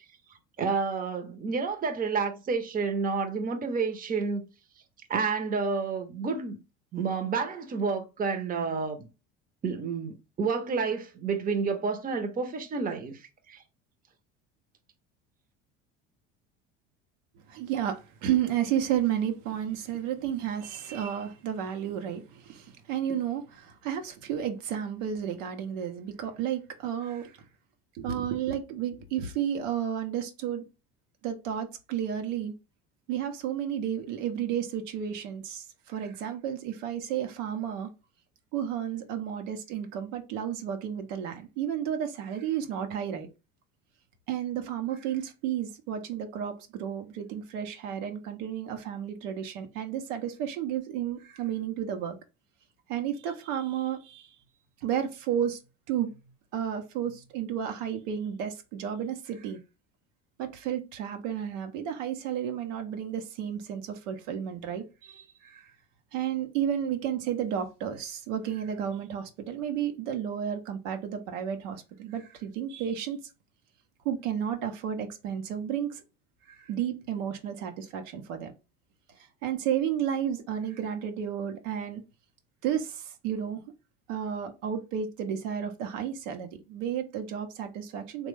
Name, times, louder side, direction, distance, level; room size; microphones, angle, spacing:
voice 1, 0.6-4.4 5.1-6.6 6.9-9.1 9.6-13.2 13.5-13.6, right 5 dB, 25° right, 0.7 m, -30 dB
voice 2, 17.5-27.4 27.9-30.6 31.2-32.5 33.1-37.9 38.5-43.3 44.3-52.2 52.9-54.3 54.8-55.6 55.9-56.2 56.5-59.6 60.4-65.7 66.1-73.2 74.0-76.0 76.5-78.5 79.1-82.0 82.6-83.6 84.1-88.3, right 9 dB, 75° right, 0.7 m, -32 dB
3.3 x 2.2 x 3.1 m
hypercardioid pair, 75°, 39 cm